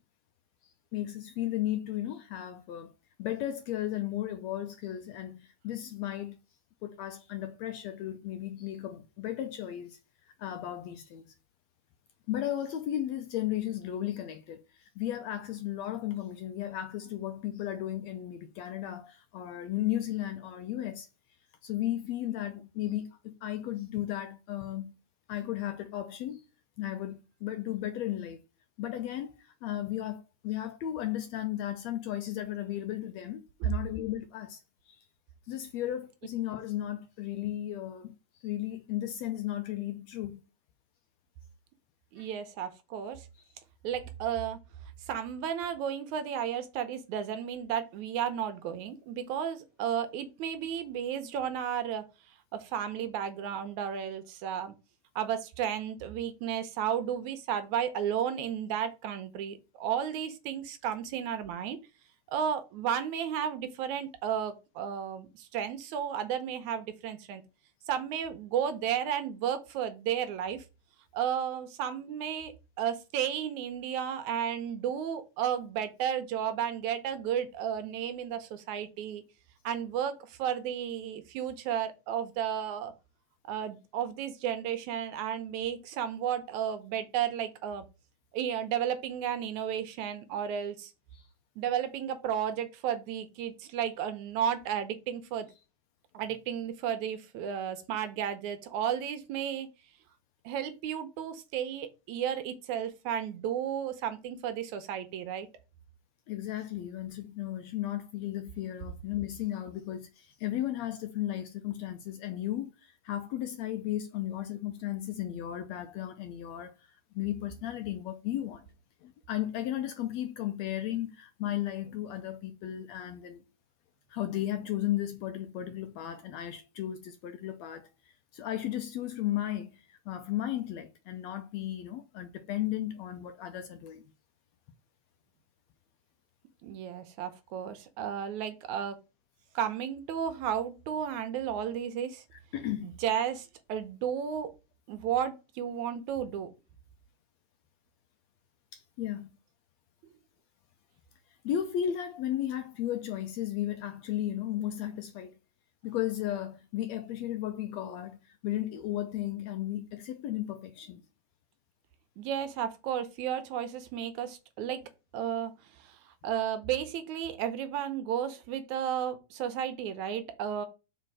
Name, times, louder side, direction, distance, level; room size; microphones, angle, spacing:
voice 1, 0.6-2.9 3.2-6.4 6.8-10.0 10.4-11.3 12.3-21.1 21.6-25.0 25.3-26.4 26.8-28.4 28.8-34.6 34.9-35.0 35.5-38.2 38.4-40.5 42.2-42.3 91.1-91.3 106.3-118.7 119.0-123.4 124.1-127.9 128.3-134.0 142.5-143.0 148.7-149.4 151.4-155.3 155.8-161.0, left 12 dB, 75° left, 1.6 m, -35 dB
voice 2, 42.1-43.3 43.8-44.6 45.1-52.1 52.5-54.7 55.2-61.8 62.3-67.4 67.9-70.6 71.1-79.2 79.6-82.9 83.4-87.9 88.3-90.9 91.6-95.5 96.1-99.7 100.5-105.5 136.6-139.0 139.6-142.2 142.8-144.5 144.9-146.5 162.2-164.8 165.1-165.5 165.8-170.7, right 9 dB, 75° right, 2.1 m, -33 dB
5.1 x 4.4 x 6.0 m
omnidirectional pair, 3.6 m